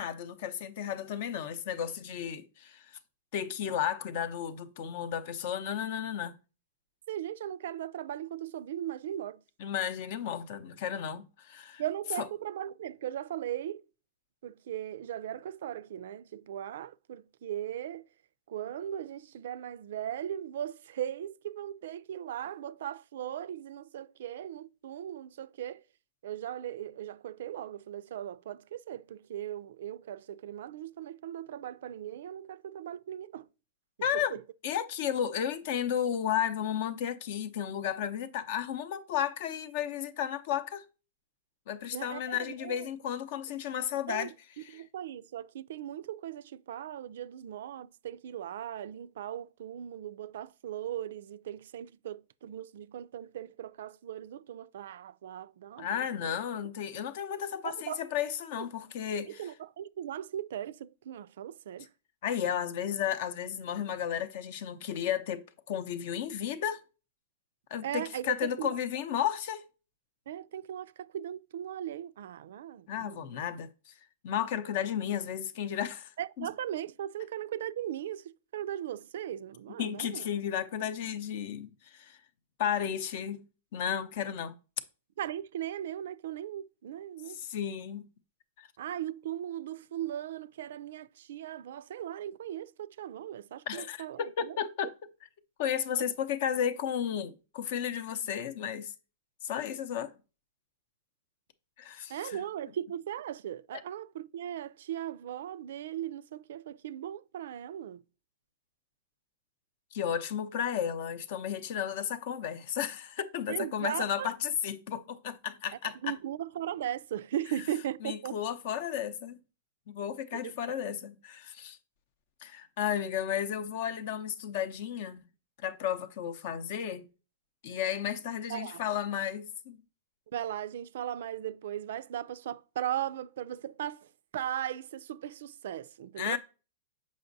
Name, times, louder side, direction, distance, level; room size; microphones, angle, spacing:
voice 1, 0.0-2.8 3.3-6.4 9.6-11.8 12.2-12.3 34.0-34.4 34.6-40.8 41.7-44.3 44.6-44.8 55.8-59.5 62.2-66.8 67.7-69.6 72.9-73.7 74.2-76.1 76.4-76.5 79.8-82.2 82.6-83.4 83.7-84.5 87.3-88.1 88.6-88.7 93.7-94.9 95.6-98.9 99.4-100.1 101.8-102.4 103.7-103.8 109.9-116.2 118.0-119.4 119.9-121.8 122.4-125.2 125.6-127.0 127.6-129.8 136.2-136.4, left 9 dB, 55° left, 0.6 m, -33 dB
voice 2, 7.1-9.4 11.8-13.8 14.4-18.0 18.5-25.8 26.2-33.4 41.9-42.9 44.1-44.3 44.7-56.3 57.6-58.0 58.6-58.7 59.3-61.9 67.8-68.3 68.6-68.8 70.3-73.4 76.2-80.2 85.2-87.4 88.8-94.6 102.1-108.0 113.5-114.3 116.0-118.4 120.3-120.4 128.5-128.8 130.3-134.1 134.3-136.4, right 11 dB, 70° right, 0.3 m, -38 dB
7.0 x 5.1 x 2.6 m
hypercardioid pair, 150°, 0 cm